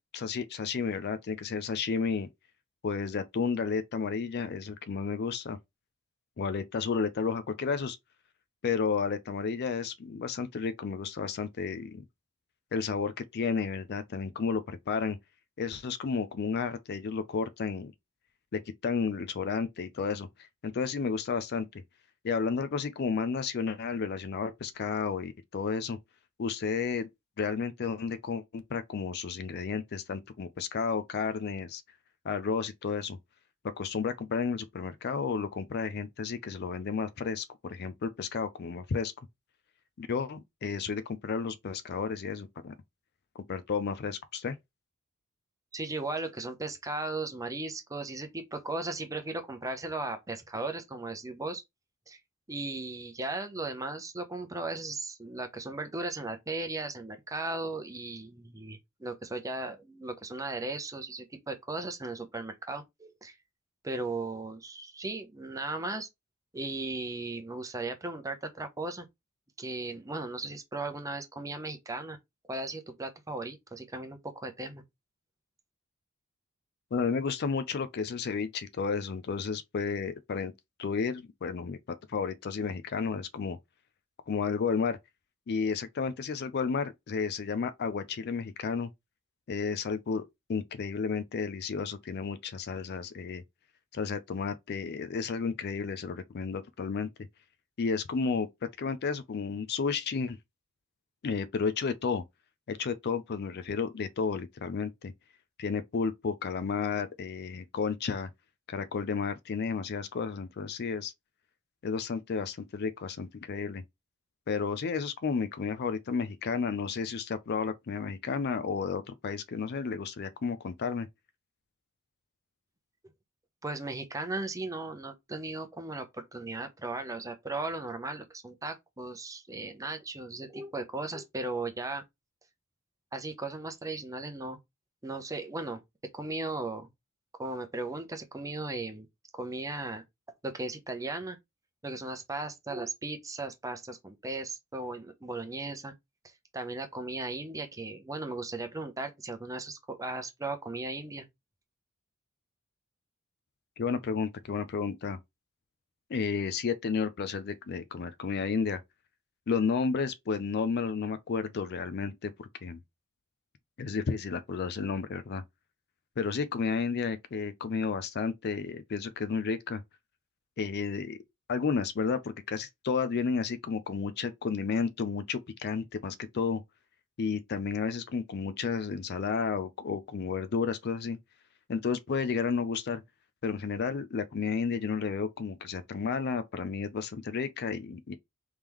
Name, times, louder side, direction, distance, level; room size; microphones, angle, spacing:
voice 1, 0.1-2.3 2.8-5.6 6.4-8.0 8.6-12.0 12.7-15.2 15.6-17.9 18.5-21.8 22.2-26.0 26.4-27.1 27.4-31.8 32.2-33.2 33.8-39.1 40.0-42.7 43.4-44.6 76.9-80.5 80.8-81.8 82.1-83.6 84.3-85.0 85.5-88.9 89.5-90.2 90.5-93.4 93.9-97.1 97.8-98.5 98.8-100.4 101.2-102.2 102.7-105.1 105.6-108.3 108.7-111.1 111.8-113.8 114.5-121.1 153.8-155.2 156.1-158.8 159.5-162.8 163.8-165.4 166.2-169.8 170.6-171.2 171.5-176.6 177.2-181.2 181.7-183.0 183.4-188.1, left 5 dB, 50° left, 0.4 m, -32 dB
voice 2, 45.7-51.6 52.1-52.2 52.5-63.4 63.8-66.1 66.5-69.1 69.6-72.2 72.5-74.8 123.6-132.0 133.1-134.6 135.0-135.8 136.1-136.9 137.4-139.1 139.3-140.0 140.4-141.4 141.8-145.9 146.5-151.3, right 2 dB, 15° right, 0.7 m, -37 dB
3.6 x 3.3 x 3.0 m
head